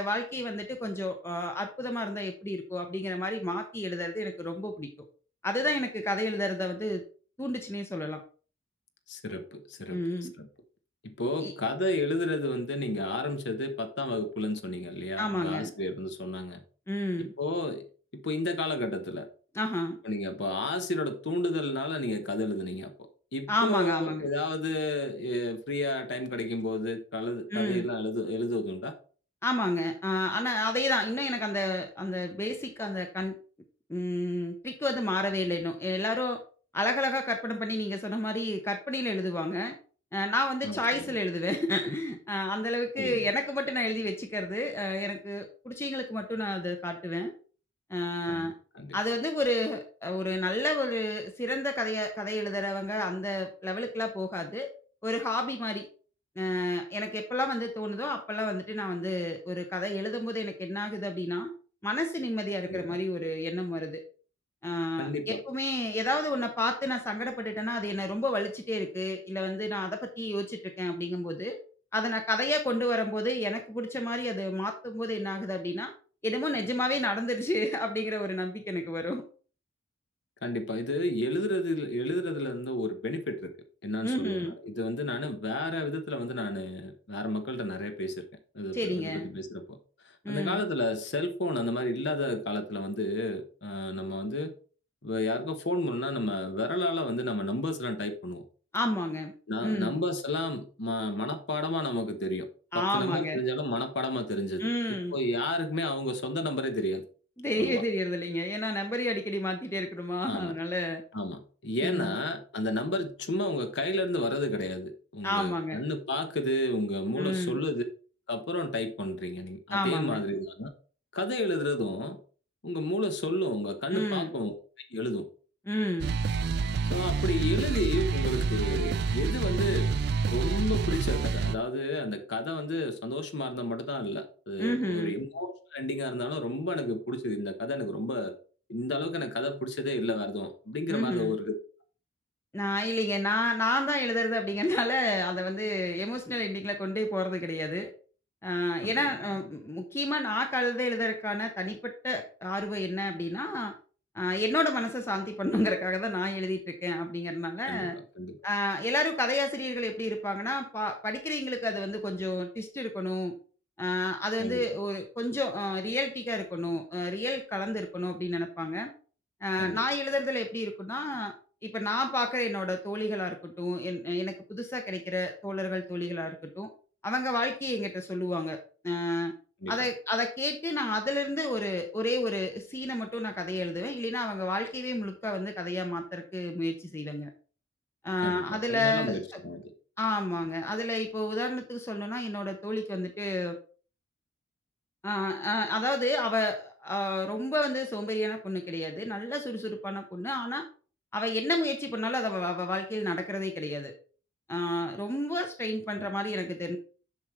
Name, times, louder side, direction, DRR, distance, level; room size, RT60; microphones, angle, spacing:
voice 1, 0.0-4.9 5.4-7.0 7.4-8.2 9.9-10.3 11.4-11.5 15.2-15.7 16.9-17.3 19.5-20.0 23.5-24.3 27.5-27.9 29.4-33.4 33.9-36.4 36.7-39.8 40.1-47.3 47.9-48.5 48.9-54.7 55.0-55.9 56.4-61.5 61.8-64.0 64.6-71.6 71.9-75.9 76.2-79.2 84.0-84.5 88.7-89.3 90.2-90.6 98.7-99.3 99.6-100.0 102.7-103.4 104.6-105.2 107.4-111.0 111.8-112.2 115.2-115.8 117.2-117.6 119.7-120.2 123.9-124.3 125.7-126.1 134.6-135.1 140.9-141.4 142.5-147.9 148.4-153.7 154.1-158.0 158.4-163.4 163.8-168.9 169.4-171.3 171.6-176.7 177.0-179.3 179.7-187.3 188.0-189.2 190.0-193.6 195.0-200.7 201.1-203.9 204.5-206.8, left 1 dB, 10° left, 5 dB, 0.6 m, -31 dB
voice 2, 9.1-10.0 10.4-10.5 11.0-16.6 17.2-17.8 18.1-19.3 20.0-22.9 23.3-28.9 40.6-41.0 43.0-43.3 48.3-49.0 62.7-62.8 65.0-65.4 80.4-83.5 83.8-88.2 88.5-89.6 90.3-94.5 95.0-98.4 99.5-102.5 102.7-107.0 107.6-107.8 110.3-110.5 111.1-117.8 118.3-120.7 121.1-122.2 122.6-124.5 124.9-125.2 126.9-129.9 130.3-138.3 138.7-141.5 148.8-149.1 157.7-157.9 158.2-158.4 164.4-164.6 169.6-169.8 179.6-179.7 188.2-189.7 206.0-206.1, left 1 dB, 60° left, 8 dB, 1.0 m, -31 dB
sound 1, 126.0-131.6, right 5 dB, 50° right, 0.3 m, -28 dB
7.2 x 6.1 x 3.1 m, 0.39 s
head